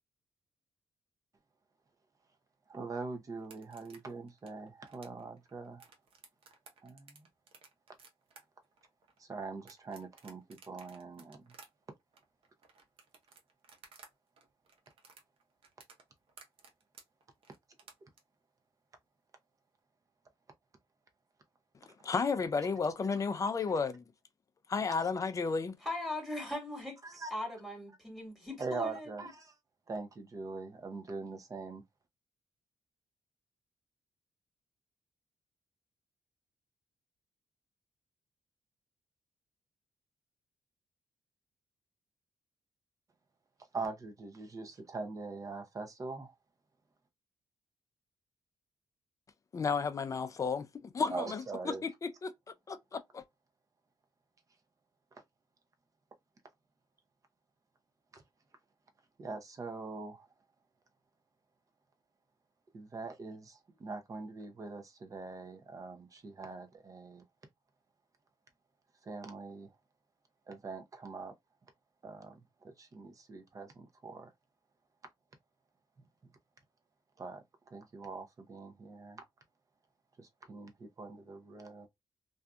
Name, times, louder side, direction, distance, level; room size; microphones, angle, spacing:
voice 1, 2.7-5.8 6.8-7.3 9.2-11.5 22.0-22.1 27.0-27.3 28.6-29.5 29.9-31.8 43.7-46.3 51.1-51.8 58.1-58.2 59.2-60.3 62.7-67.2 69.0-69.7 70.5-71.3 72.0-74.3 77.2-77.4 77.7-79.2 80.2-81.9, right 3 dB, 35° right, 0.7 m, -43 dB
sound 1, 3.4-14.1 14.4-18.2, right 5 dB, 65° right, 0.8 m, -57 dB
voice 2, 22.0-24.1 24.7-25.8 49.5-52.3 52.7-53.2, left 5 dB, 35° left, 0.4 m, -33 dB
voice 3, 25.8-27.0 27.3-29.3, left 2 dB, ahead, 1.5 m, -39 dB
2.6 x 2.4 x 2.2 m
cardioid pair, 100°, 10 cm